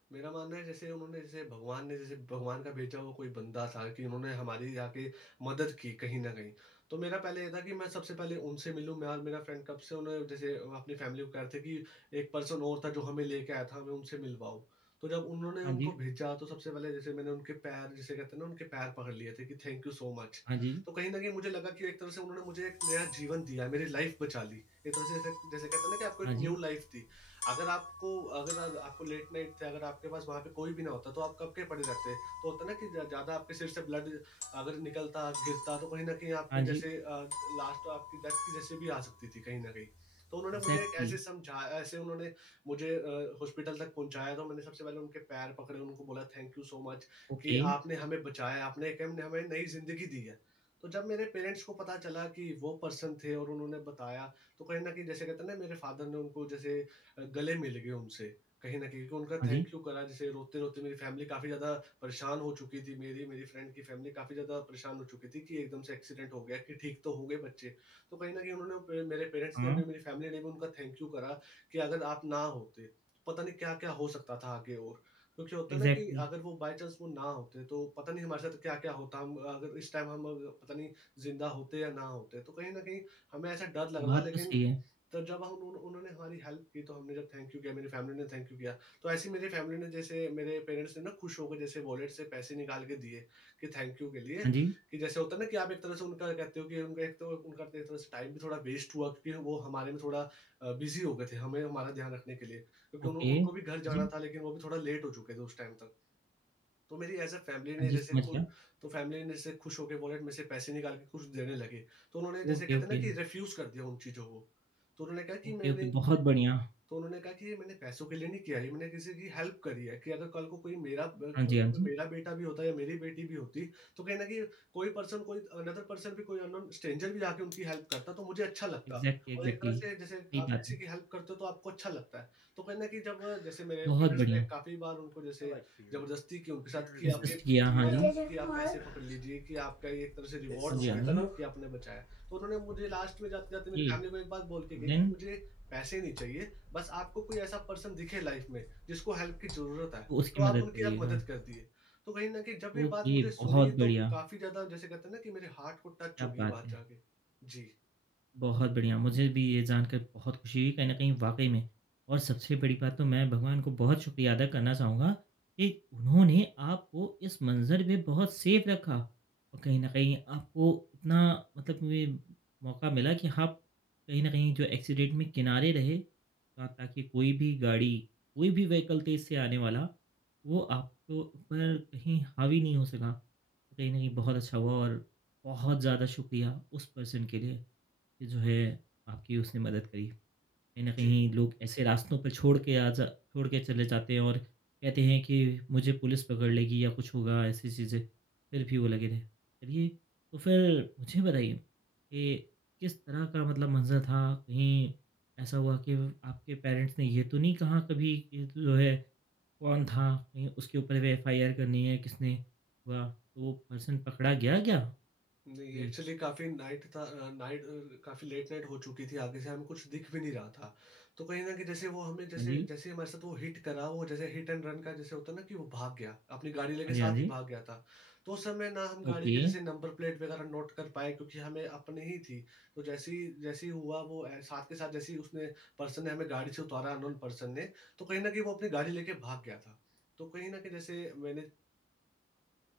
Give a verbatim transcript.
मेरा मानना है जैसे उन्होंने जैसे भगवान ने जैसे भगवान का भेजा हुआ कोई बंदा था कि उन्होंने हमारी जाके मदद की कहीं न कहीं। तो मेरा पहले ये था कि मैं सबसे पहले उनसे मिलूँ, मैं और मेरा फ्रेंड कब से उन्हें जैसे अपनी फैमिली को कह रहे थे कि एक पर्सन और था जो हमें लेके आया था, हमें उनसे मिलवाओ। तो जब उन्होंने हाँ जी, उनको भेजा तो सबसे पहले जैसे मैंने उनके पैर जिसे कहते हैं ना उनके पैर पकड़ लिए थे कि थैंक यू सो मच। हाँ जी, तो कहीं न कहीं मुझे लगा कि एक तरह से उन्होंने मुझे एक नया जीवन दिया, मेरी लाइफ़ बचा ली। एक तरह से जैसे जैसे कहते हैं ना कि आपको एक हाँ जी, न्यू लाइफ़ दी। अगर आपको अगर आप- आपको लेट नाइट थे, अगर आपके पास वहाँ पे कोई भी ना होता, तो आप कब के पड़े रहते। तो होता है ना कि ज ज़्यादा आपके सिर से ब्लड अगर निकलता, गिरता, तो कहीं न कहीं हाँ आपके जी, जैसे अ, लास्ट आपकी डेथ की जैसे भी आ सकती थी कहीं न कहीं। तो उन्होंने मुझे एक एग्ज़ैक्टली। ऐसे समझा ऐसे उन्होंने मुझे अ, हॉस्पिटल तक पहुँचाया, तो मैंने सबसे पहले उनके पैर पकड़े, उनको बोला थैंक यू सो मच कि ओके, आपने हमें बचाया, आपने एक हमने हमें नई ज़िंदगी दी है। तो जब मेरे पेरेंट्स को पता चला कि वो पर्सन थे और उन्होंने बताया, तो कहीं न कहीं जैसे कहते हैं ना मेरे फादर ने उनको जैसे अ, गले मिल गए उनसे, कहीं न कहीं क्योंकि उनका हाँ जी, थैंक यू करा, जैसे रोते-रोते मेरी फैमिली काफ़ी ज़्यादा परेशान हो चुकी थी, मेरी, मेरी फ्रेंड की फैमिली काफ़ी ज़्यादा परेशान हो चुकी थी कि एकदम से एक्सीडेंट हो गया, कि ठीक तो होंगे बच्चे। तो कहीं न कहीं उन्होंने पे मेरे पेरेंट्स ने हाँ, भी, मेरी फैमिली ने भी उनका थैंक यू करा कि अगर आप ना होते, तो पता नहीं क्या-क्या हो सकता था आगे और। क्योंकि होता है ना कि एग्ज़ैक्टली। अगर वो बाय चांस वो ना होते, तो पता नहीं हमारे साथ क्या-क्या होता, हम अगर इस टाइम हम अ, पता नहीं ज़िंदा होते या ना होते। तो कहीं न कहीं हमें ऐसा डर लग रहा था, बात तो लेकिन सही है। तो जब हम उन्हों उन्होंने हमारी हेल्प की, तो हमने जब थैंक यू किया, मेरी फैमिली ने थैंक यू किया, तो ऐसे ही मेरी फैमिली ने जैसे मेरे पेरेंट्स ने ना खुश होकर जैसे वॉलेट से पैसे निकाल के दिए कि थैंक यू के लिए, हाँ जी, कि जैसे होता है ना कि आप एक तरह से उनका कहते हो कि उनका एक तो उनका एक तरह से टाइम भी थोड़ा वेस्ट हुआ, क्योंकि वो हमारे में थोड़ा अ, बिज़ी हो गए थे, हमें हमारा ध्यान रखने के लिए। क्योंकि उन्हों ओके, उनको भी घर हाँ जाना जी, था, लेकिन वो भी थोड़ा लेट हो चुके थे उस टाइम तक। तो मेरी एज़ अ फैमिली हाँ ने जी, जैसे समझ गया। खुद तो फैमिली ने जैसे खुश होके वॉलेट में से पैसे निकाल के कुछ देने लगे। तो उन्होंने जैसे ओके, कहते हैं ना ओके, कि रिफ्यूज़ कर दिया उन चीज़ों को। तो उन्होंने कहा कि ओके, ओके, मैंने बहुत तो बढ़िया। तो उन्होंने कहा कि ये मैंने पैसों के लिए नहीं किया, ये मैंने किसी की हेल्प करी है, कि अगर कल को कोई मेरा ब हाँ जी, हाँ कोई जी, मेरा बेटा भी होता या मेरी बेटी भी होती, तो कहीं न कहीं कोई पर्सन कोई अनदर पर्सन भी कोई अननोन स्ट्रेंजर भी जाके उनकी हेल्प करता, तो मुझे अच्छा लगता। एग्ज़ैक्टली, और एक तरह एग्ज़ैक्टली, से जैसे सही आप बात किसी है। की हेल्प करते हो तो आपको अच्छा लगता है। तो कहीं न कहीं जब जैसे मेरे बहुत पेरेंट्स ने बढ़िया, काफ़ी बार उनको I जैसे like fear. ज़बरदस्ती की उनके साथ कि आप ये असिस्ट किया, हाँ कि जी, आप कि आप पैसे पकड़ लीजिए, कि आपका ये एक तरह से हाँ रिवॉर्ड जी, हाँ होगा जी, कि आपने बचाया। तो उन्होंने मुझे लास्ट में जाते-जाते मेरी ओके, फैमिली को एक बात बोल के गए कि देन मुझे पैसे नहीं चाहिए, बस आपको कोई ऐसा पर्सन दिखे लाइफ में जिसको हेल्प की ज़रूरत है, तो उसकी तो आप मदद उनकी आप करिएगा। मदद कर दिए। तो कहीं न कहीं जब ये बात ओके, मुझे सुनी, बहुत तो बढ़िया, काफ़ी ज़्यादा जैसे कहते हैं ना कि मेरे हार्ट को टच क्या हो गई बात बात है। जाके। जी। बहुत बढ़िया, मुझे भी ये जानकर बहुत खुशी हुई कहीं न कहीं वाक़ई में। और सबसे बड़ी बात तो मैं भगवान को बहुत शुक्रिया अदा करना चाहूँगा कि उन्होंने आपको इस मंज़र में बहुत सेफ रखा और कहीं न कहीं आपको इतना मतलब ये मौका मिला कि आप कहीं न कहीं जो एक्सीडेंट में किनारे रहे ता ताकि कोई भी गाड़ी, कोई भी व्हीकल तेज़ से आने वाला, वो आपको ऊपर कहीं हावी नहीं हो सका। तो कहीं न कहीं बहुत अच्छा हुआ और बहुत ज़्यादा शुक्रिया उस पर्सन के लिए। कि जो है आपकी उसने मदद करी। कहीं न जी। कहीं लोग ऐसे रास्तों पे छोड़ के आ जा छोड़ के चले जाते हैं और कहते हैं कि मुझे पुलिस पकड़ लेगी या कुछ होगा ऐसी चीज़ें, फिर भी वो लगे रहे। चलिए, तो फिर मुझे बताइए कि किस तरह का मतलब मंज़र था? कहीं ऐसा हुआ कि आपके पेरेंट्स ने ये तो नहीं कहा कभी कि जो है कौन था? कहीं उसके ऊपर भी एफ आई आर करनी है किसने हुआ? तो वो पर्सन पकड़ा गया क्या? नहीं, जी। एक्चुअली काफ़ी नाइट था अ, नाइट अ, काफ़ी लेट नाइट हो चुकी थी, आगे से हमें कुछ दिख भी नहीं रहा था। तो कहीं न कहीं जैसे वो हमें हाँ जैसे जी। जैसे ही हमारे साथ वो हिट करा, वो जैसे हिट एंड रन का जैसे होता है ना कि वो भाग गया, अपनी गाड़ी लेके हाँ जी, हाँ साथ ही जी। भाग गया था। तो उस समय ना हम गाड़ी ओके। के जैसे नंबर प्लेट वगैरह नोट कर पाए, क्योंकि हमें अपनी ही थी। तो जैसे ही जैसे ही हुआ वो अ, साथ के साथ जैसे ही उसने पर्सन ने हमें गाड़ी से उतारा, अननोन पर्सन ने, तो कहीं न कहीं वो अपनी गाड़ी लेके भाग गया था। तो कहीं न कहीं जैसे मैंने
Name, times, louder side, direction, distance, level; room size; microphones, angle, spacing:
voice 1, 0.1-14.6 15.0-50.3 50.8-58.3 58.6-72.9 73.3-84.6 85.1-94.5 94.9-105.9 106.9-114.4 115.0-115.9 116.9-129.0 129.3-137.4 137.7-141.1 141.4-142.0 142.3-145.4 145.7-150.0 150.4-155.7 156.0-157.0 157.4-157.7 190.8-191.2 215.5-239.7 240.2-241.5, equal, 5° right, 1.3 m, -41 dB
voice 2, 20.5-20.8 26.2-26.5 36.5-36.8 40.7-41.1 47.5-47.7 59.4-59.6 69.6-69.8 75.7-76.2 84.0-84.8 94.4-94.7 103.0-103.5 103.9-104.1 107.8-108.5 112.4-113.1 115.6-116.6 121.3-121.9 128.9-129.8 130.3-130.8 133.9-134.4 137.0-138.1 140.7-141.2 143.8-144.0 144.8-145.1 150.1-151.2 152.7-154.1 156.2-156.8 158.4-161.6 162.1-165.2 165.6-169.0 169.5-170.8 171.0-171.4 171.7-172.2 172.6-173.5 174.1-176.0 176.6-178.0 178.4-179.9 180.4-180.8 181.1-183.2 183.8-185.0 185.4-187.6 188.2-188.8 189.1-190.1 190.8-194.4 194.8-198.0 198.5-199.2 199.6-199.9 200.3-201.6 202.1-202.4 202.8-204.9 205.4-209.0 209.6-212.4 212.9-214.9 215.7-215.9 222.4-222.7 226.9-227.3 229.0-229.5, right 4 dB, 60° right, 0.4 m, -30 dB
sound 1, 22.4-23.8 24.9-26.8 27.2-34.0 34.4-34.9 35.3-36.4 36.8-36.9 37.3-40.1 40.3-41.0, left 3 dB, 45° left, 1.5 m, -42 dB
sound 2, 127.5-128.1 128.5-128.9 130.5-130.6 133.2-133.7 134.0-134.3 135.1-136.2 136.7-138.2 138.7-139.2 139.6-139.7, left 5 dB, 85° left, 0.6 m, -50 dB
sound 3, 137.4-151.6, left 1 dB, 15° left, 1.2 m, -43 dB
4.1 x 3.0 x 2.9 m
head